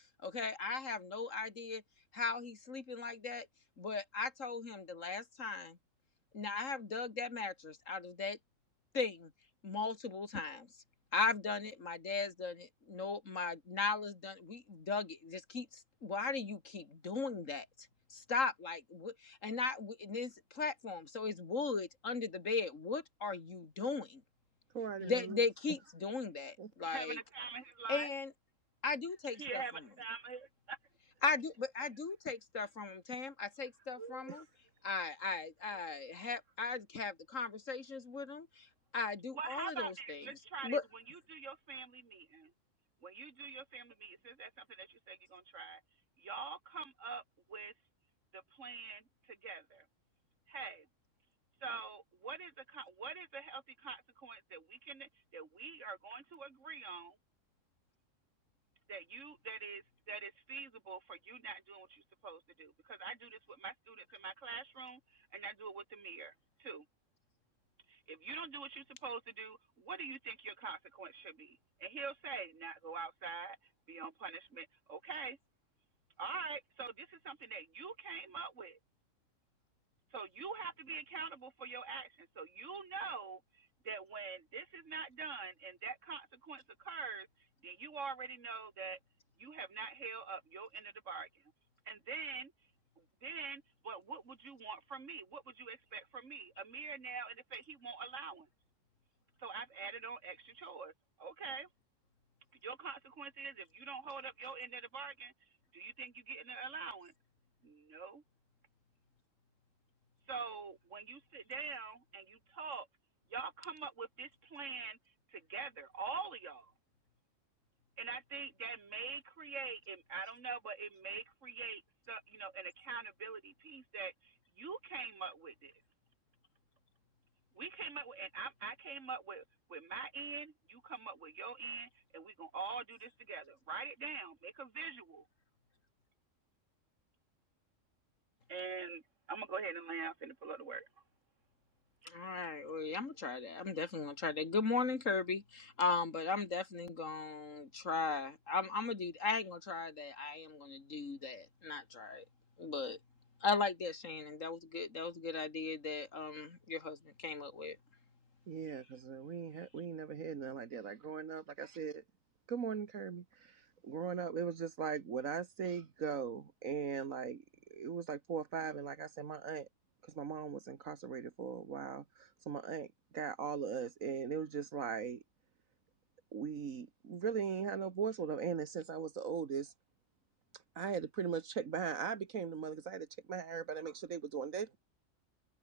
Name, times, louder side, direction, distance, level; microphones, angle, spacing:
voice 1, 0.2-1.8 2.1-3.5 3.8-5.8 6.3-8.4 8.9-9.3 9.6-10.7 11.1-15.7 16.0-17.7 18.1-24.2 25.0-27.2 27.9-28.3 28.8-29.6 31.2-34.4 34.8-38.7 38.9-40.2 40.6-40.8 142.1-152.2 152.6-153.0 153.4-157.8, left 4 dB, 75° left, 2.8 m, -37 dB
voice 2, 24.7-25.4 26.6-26.7 158.5-161.9 162.5-167.4 167.7-169.7 170.0-172.9 173.1-175.2 176.3-179.7 180.8-184.8, right 7 dB, 85° right, 1.9 m, -39 dB
voice 3, 26.9-28.1 29.4-30.8 34.0-34.4 39.3-42.5 43.0-45.8 46.2-47.2 47.5-47.7 48.3-49.0 49.3-49.8 50.5-50.9 51.6-57.2 58.9-65.0 65.3-66.3 66.6-66.8 67.9-73.6 73.9-75.4 76.2-78.8 80.1-87.3 87.6-89.0 89.4-91.3 91.9-92.5 93.2-98.5 99.4-100.9 101.2-101.7 102.6-105.3 105.7-107.1 107.6-108.2 110.3-112.9 113.3-115.0 115.3-116.7 118.0-121.8 122.1-125.7 127.6-129.4 129.7-135.2 138.5-139.0 139.3-140.9 142.0-142.8, right 5 dB, 70° right, 2.6 m, -45 dB
omnidirectional pair, 1.4 m